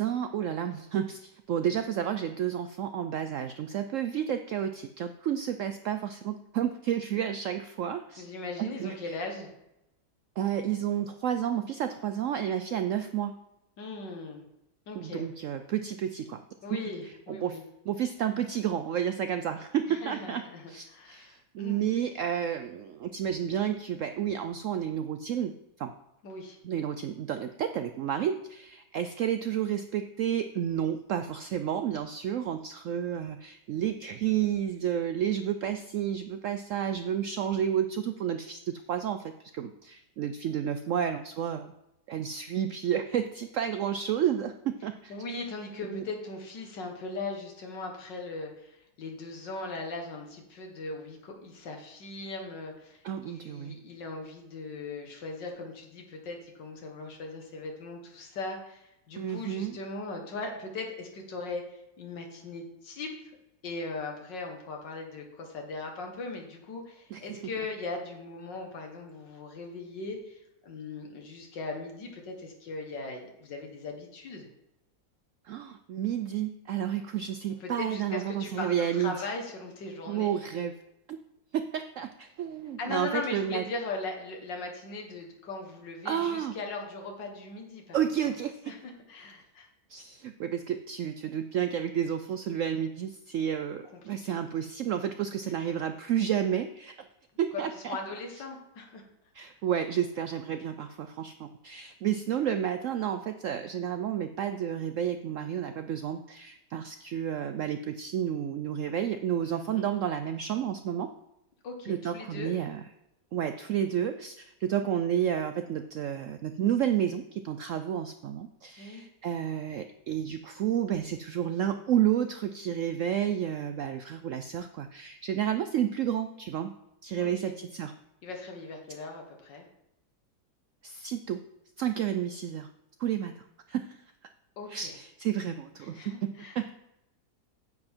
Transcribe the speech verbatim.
Oh là là. Bon, déjà, il faut savoir que j'ai deux enfants en bas âge, donc ça peut vite être chaotique, hein. Tout ne se passe pas forcément comme prévu à chaque fois. J'imagine, ils ont quel âge? Heu, ils ont trois ans, mon fils a trois ans et ma fille a neuf mois. Mmh. OK. Donc heu, petit, petit, quoi. Oui, Bon, oui, mon f oui. mon fils, c'est un petit grand, on va dire ça comme ça. Mmh. Mais hem, tu bien que, bah, oui, en soi, on a une routine, enfin, Oui. on a une routine dans notre tête avec mon mari. Est-ce qu'elle est toujours respectée? Non, pas forcément, bien sûr, entre, heu, les crises, heu, les «je veux pas ci, je veux pas ça, je veux me changer» ou autre, surtout pour notre fils de trois ans, en fait, puisque bon, notre fille de neuf mois, elle, en soi, elle suit, puis elle dit pas grand-chose. Oui, tandis que peut-être ton fils, c'est un peu l'âge justement après le les deux ans, là, l'âge un petit peu de où il co il s'affirme, heu, Ah mon Dieu, oui. il il a envie de choisir comme tu dis, peut-être il commence à vouloir choisir ses vêtements, tout ça. Du coup, Mmh. justement, heu, toi, peut-être, est-ce que tu aurais une matinée type? Et heu, après on pourra parler de quand ça dérape un peu, mais du coup, est-ce qu'il y a du moment où, par exemple, vous vous réveillez, hem, jusqu'à midi peut-être? Est-ce qu'il y a vous avez des habitudes? Midi. Alors écoute, je sais Ou pas peut-être la jusqu'à dernière ce fois que qu'on tu s'est partes réveillé au à midi. travail selon tes Mon journées? rêve. Ah non, Non, en non, non, fait, mais je le voulais mat dire, heu, la le la matinée de d quand vous vous levez jusqu'à ah! l'heure du repas du midi, par OK, exemple. OK. Oui, parce que tu tu doutes bien qu'avec des enfants, se lever à midi, c'est, heu, bah, c'est Compliqué. impossible. En fait, je pense que ça n'arrivera plus jamais. Quand ils seront adolescents. Ouais, j'espère, j'aimerais bien parfois, franchement. Mais sinon, le matin, non, en fait, heu, généralement, on met pas de réveil avec mon mari, on n'a pas besoin parce que, heu, bah, les petits nous nous réveillent. Nos enfants Mmh. dorment dans la même chambre en ce moment, le OK, tous temps les qu'on ait, deux. heu ouais, tous les deux, le temps qu'on ait, heu, en fait, notre, heu, notre nouvelle maison qui est en travaux en ce moment. Mmh. Heu et du coup, bah, c'est toujours l'un ou l'autre qui réveille, heu, bah, le frère ou la sœur, quoi. Généralement, c'est le plus grand, tu vois, qui réveille sa OK. petite sœur. Il va se réveiller vers quelle heure à peu près? Si tôt, cinq heures trente, six heures, tous les matins. OK. C'est vraiment tôt.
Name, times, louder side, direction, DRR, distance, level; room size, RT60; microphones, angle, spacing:
voice 1, 0.0-8.3 8.6-9.2 10.4-13.3 15.0-16.4 16.7-16.8 17.3-17.6 17.9-25.9 26.6-41.7 42.1-45.1 45.8-46.1 53.0-53.8 59.1-59.8 67.1-67.4 75.5-79.2 80.1-80.8 81.1-81.2 81.5-83.6 86.0-86.6 87.9-88.7 89.9-96.9 97.4-98.0 99.3-111.1 111.9-112.8 113.3-126.7 127.0-127.9 130.8-131.4 131.8-132.7 133.0-134.0 134.7-136.7, right 9 dB, 80° right, 9 dB, 0.7 m, -31 dB
voice 2, 8.2-9.5 13.8-14.5 14.9-15.3 16.6-17.6 19.9-21.8 26.2-26.6 45.1-63.1 63.6-74.5 77.6-80.4 82.8-88.0 88.7-89.7 94.2-94.4 95.4-95.5 97.5-99.0 109.4-109.9 111.6-112.5 118.8-119.0 127.2-127.5 128.2-129.7 134.6-135.0 135.8-136.5, left 3 dB, 80° left, 2 dB, 2.0 m, -39 dB
9.6 x 7.6 x 4.4 m, 0.86 s
omnidirectional pair, 1.9 m